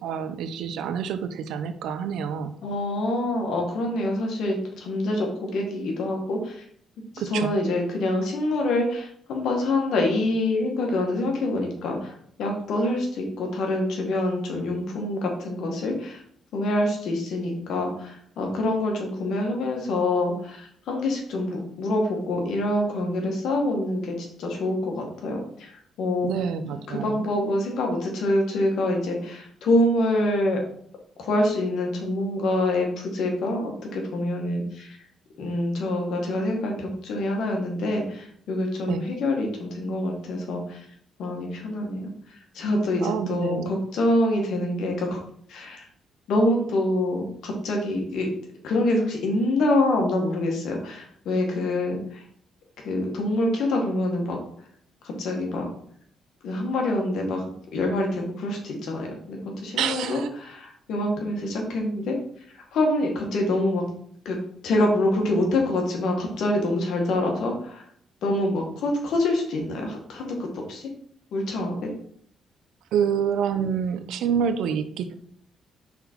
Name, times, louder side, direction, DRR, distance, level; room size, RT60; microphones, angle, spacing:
voice 1, 0.0-2.5 7.2-7.5 26.2-27.3 38.9-39.0 43.0-43.8 59.8-60.3 72.9-75.2, right 7 dB, 85° right, 10 dB, 0.6 m, -27 dB
voice 2, 2.6-6.6 7.3-12.1 12.4-16.2 16.5-25.7 26.0-26.3 26.9-30.6 31.2-35.0 35.4-40.9 41.2-42.1 42.5-45.2 45.5-45.8 46.3-48.3 48.6-52.2 52.8-54.4 55.0-55.7 56.4-57.4 57.7-62.1 62.5-63.9 64.2-64.4 64.6-67.8 68.2-70.9 71.3-71.9, left 1 dB, 75° left, 1 dB, 1.7 m, -26 dB
5.6 x 3.8 x 4.5 m, 0.64 s
cardioid pair, 90°, 0 cm